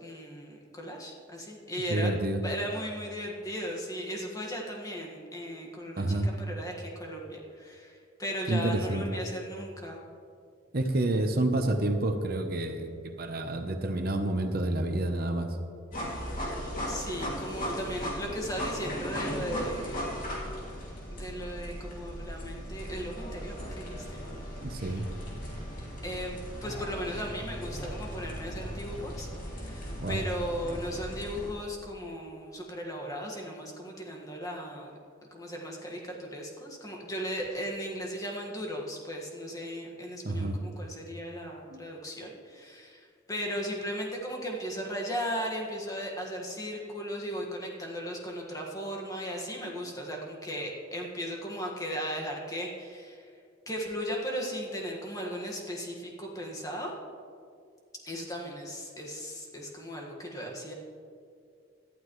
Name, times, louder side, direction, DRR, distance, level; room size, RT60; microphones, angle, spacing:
voice 1, 0.0-2.1 2.4-10.0 16.5-20.0 21.1-24.4 26.0-35.0 35.3-53.3 53.7-56.9 58.0-60.7, equal, 15° left, 0 dB, 1.7 m, -37 dB
voice 2, 1.9-2.4 6.0-6.3 8.5-9.0 10.7-15.6 24.6-25.0 30.0-30.2 40.2-40.6 41.7-41.8, right 2 dB, 50° right, 5 dB, 0.9 m, -29 dB
sound 1, 15.9-31.5, equal, 45° left, 2.6 m, -37 dB
18.5 x 11.5 x 3.2 m, 2.3 s
head